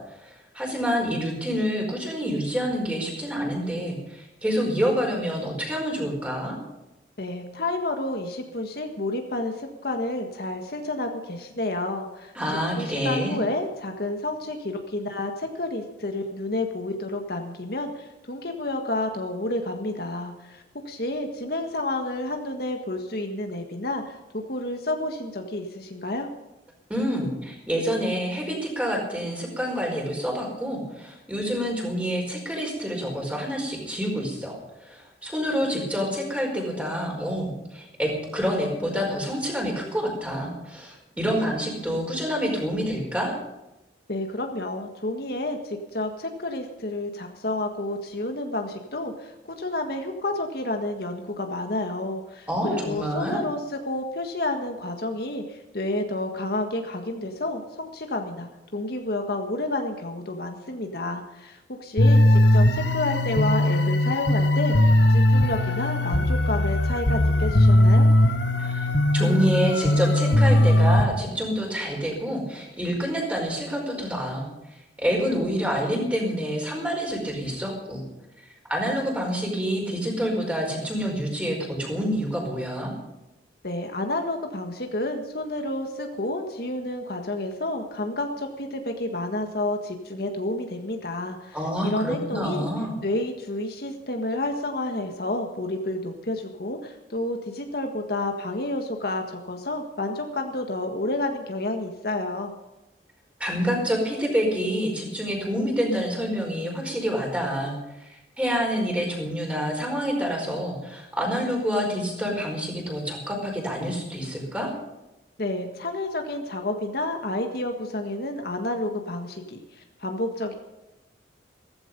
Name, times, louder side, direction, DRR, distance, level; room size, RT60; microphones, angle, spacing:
voice 1, 0.0-6.5 12.3-13.4 26.9-43.3 52.5-53.4 68.6-68.9 69.1-74.5 75.0-78.0 78.7-82.9 91.5-92.9 103.4-114.7, equal, 10° right, 0 dB, 4.8 m, -27 dB
voice 2, 7.2-12.3 12.7-26.3 44.1-68.1 83.6-91.6 91.8-92.7 93.0-102.5 115.4-120.5, left 2 dB, 60° left, 4 dB, 1.7 m, -30 dB
sound 1, 62.0-71.0, left 1 dB, 80° left, 1.6 m, -19 dB
15.5 x 15.0 x 5.4 m, 0.95 s
head